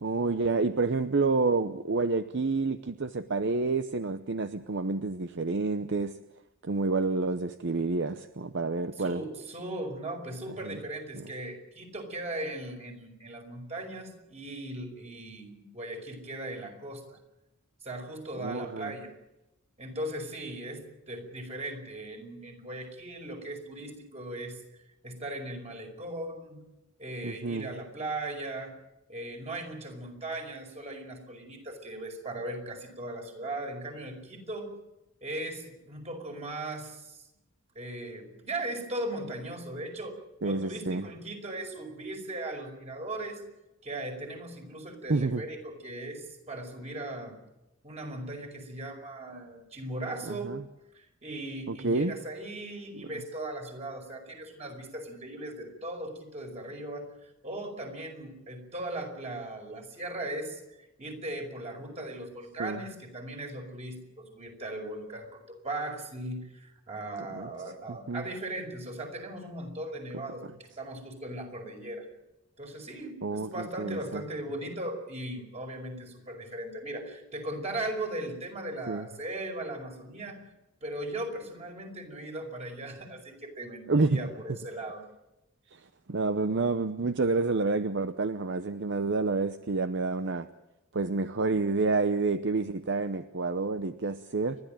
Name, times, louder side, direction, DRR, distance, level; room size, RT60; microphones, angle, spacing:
voice 1, 0.0-6.2 6.6-9.2 10.6-10.8 18.4-18.9 27.2-27.8 40.4-41.1 45.1-45.4 50.3-50.6 51.7-52.1 62.6-62.8 67.3-67.5 67.9-68.3 73.2-74.2 78.9-79.0 83.9-84.2 85.7-85.8 86.1-90.5 90.9-94.6, right 3 dB, 60° right, 11 dB, 0.8 m, -29 dB
voice 2, 9.0-17.2 17.8-19.1 19.8-24.6 25.0-26.6 27.0-28.7 29.1-34.7 35.2-37.2 37.8-40.2 40.4-43.4 43.8-47.4 47.8-50.5 50.9-60.6 61.0-72.1 72.6-80.4 80.8-85.0, right 1 dB, 30° right, 3 dB, 5.2 m, -38 dB
30.0 x 12.5 x 9.0 m, 0.94 s
head